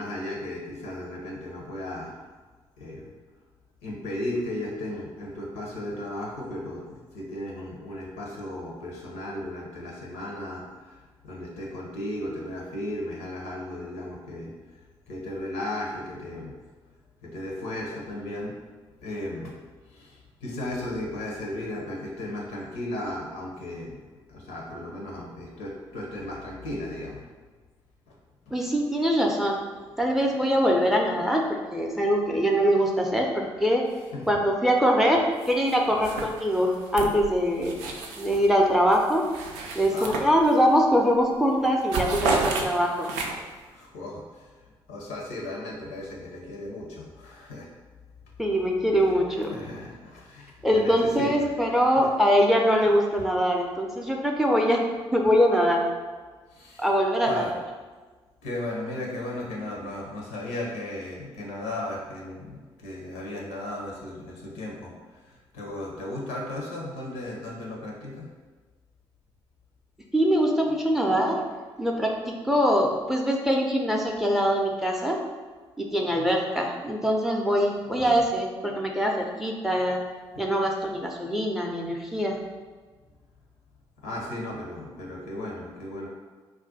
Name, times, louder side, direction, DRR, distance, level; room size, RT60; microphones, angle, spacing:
voice 1, 0.0-2.1 2.8-3.1 3.8-14.5 15.1-16.5 17.2-18.5 19.0-19.6 19.9-24.0 24.3-27.3 28.1-28.2 28.5-28.6 34.1-34.4 35.9-36.3 39.8-40.3 43.7-44.5 44.9-47.7 49.3-51.5 51.7-51.9 52.8-52.9 56.5-56.9 57.2-57.6 58.4-68.3 78.0-78.2 84.0-86.1, left 1 dB, 70° left, -2 dB, 0.7 m, -35 dB
voice 2, 28.5-29.6 30.0-33.8 34.3-37.7 38.2-39.3 39.7-43.1 48.4-49.5 50.6-54.8 55.1-55.8 56.8-57.5 70.1-71.4 71.8-75.2 75.8-80.0 80.4-82.4, equal, 5° right, 1 dB, 0.5 m, -23 dB
sound 1, 35.4-35.7 36.0-38.5 38.9-40.8 41.1-41.4 41.6-43.6, right 3 dB, 75° right, 0.4 m, -32 dB
2.4 x 2.1 x 3.9 m, 1.4 s
hypercardioid pair, 45°, 13 cm